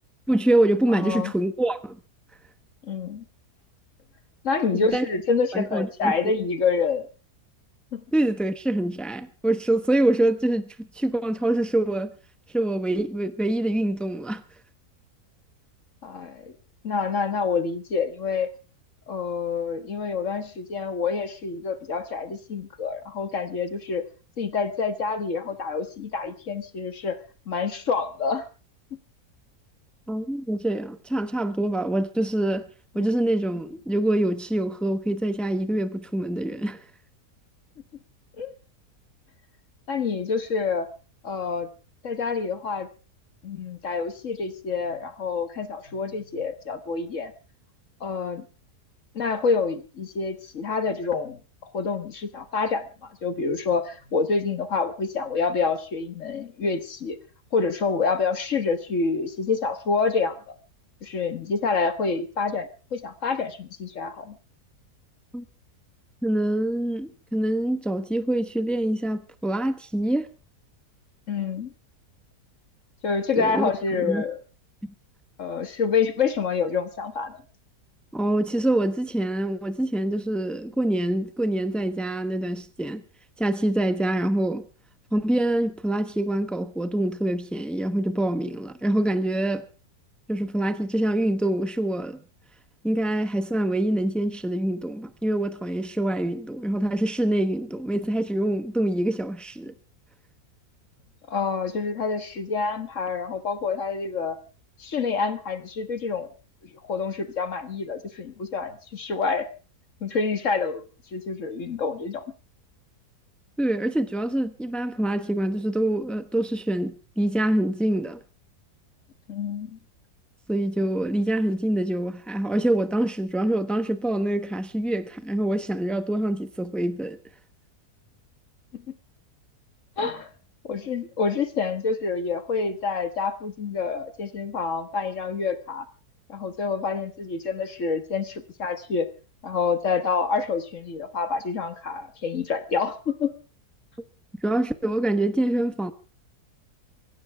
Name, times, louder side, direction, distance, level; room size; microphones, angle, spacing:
voice 1, 0.3-2.0 4.7-5.0 5.5-6.3 8.1-12.1 12.5-14.4 30.1-32.7 32.9-36.8 65.3-65.4 66.2-70.3 73.3-73.7 74.0-74.2 78.1-83.0 83.4-84.6 85.1-89.6 90.3-92.2 92.8-99.7 113.6-118.2 120.5-127.2 144.4-145.9, right 1 dB, ahead, 0.7 m, -25 dB
voice 2, 0.9-1.3 2.8-3.2 4.4-7.1 7.9-8.0 16.0-16.5 16.8-18.5 19.1-24.0 24.4-27.2 27.5-28.5 38.4-38.5 39.9-40.9 41.2-41.7 42.0-42.9 43.4-47.3 48.0-48.5 49.1-57.2 57.5-60.5 61.0-64.4 71.3-71.7 73.0-74.4 75.4-77.4 101.3-104.4 104.8-106.3 106.8-109.5 110.0-110.8 111.1-112.2 119.3-119.8 128.7-128.8 130.0-130.3 130.6-135.9 136.3-139.1 139.4-143.3, left 5 dB, 50° left, 1.6 m, -27 dB
24.0 x 15.0 x 3.5 m
omnidirectional pair, 1.7 m